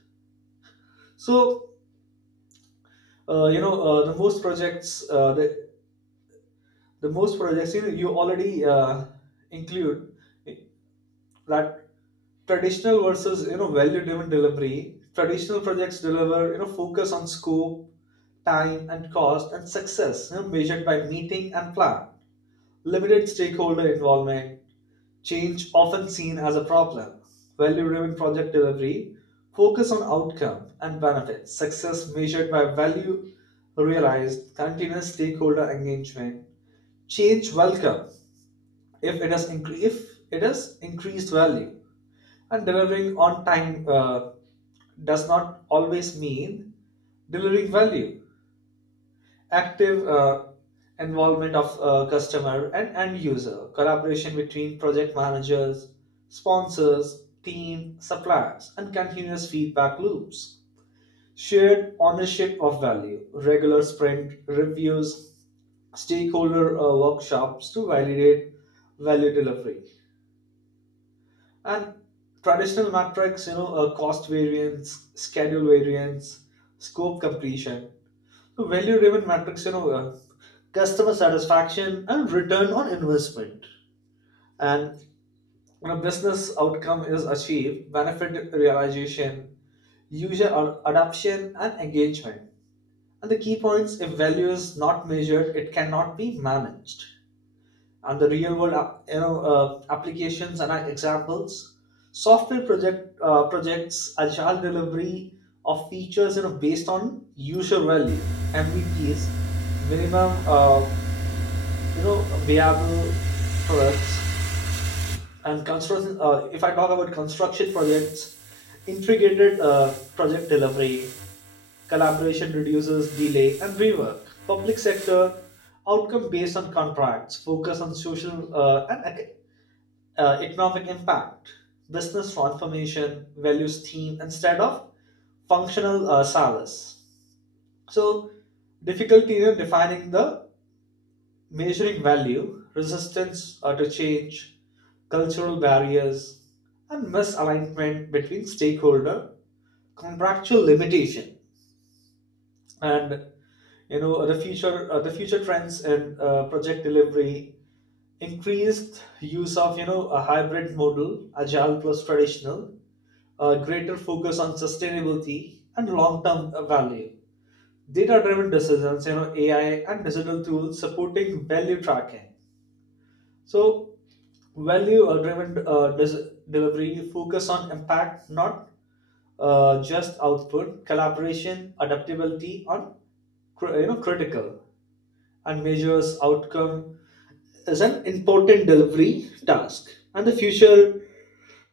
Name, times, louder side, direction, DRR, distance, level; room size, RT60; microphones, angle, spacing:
voice 1, 1.2-1.5 3.3-5.6 7.0-9.0 9.5-10.0 10.5-10.6 11.5-11.7 12.5-14.9 15.2-17.7 18.5-22.0 22.8-24.5 25.2-27.1 27.6-29.0 29.5-33.2 33.8-36.3 37.1-38.0 39.0-40.0 40.3-41.7 42.5-44.3 45.0-46.6 47.3-48.1 49.5-50.4 51.0-55.8 56.5-57.1 57.4-60.5 61.4-65.2 65.9-68.5 69.0-69.8 71.6-71.9 72.4-76.3 76.8-77.8 78.6-80.1 80.7-83.7 84.6-84.9 85.8-89.5 90.1-92.4 93.2-97.1 98.0-101.6 102.1-105.2 105.6-108.3 108.5-109.3 109.8-110.9 112.0-113.1 113.6-114.2 115.4-118.3 118.9-121.1 121.9-124.2 124.5-125.3 125.9-129.3 130.2-131.5 131.9-134.8 135.5-136.9 137.9-138.2 138.8-140.4 141.5-144.4 145.1-146.3 146.9-149.2 150.0-151.2 152.8-153.2 153.9-157.4 158.2-162.6 163.4-165.4 165.8-167.1 167.9-172.2 173.5-173.9 174.6-178.6 179.4-182.8 183.6-184.5 185.5-186.8 187.7-191.0, equal, 20° right, -3 dB, 2.5 m, -22 dB
sound 1, 108.1-115.2 117.7-119.0 119.6-121.5 121.9-122.3 122.8-124.0 124.4-125.4, right 1 dB, 70° right, 2.4 m, -28 dB
14.5 x 10.0 x 5.1 m, 0.36 s
head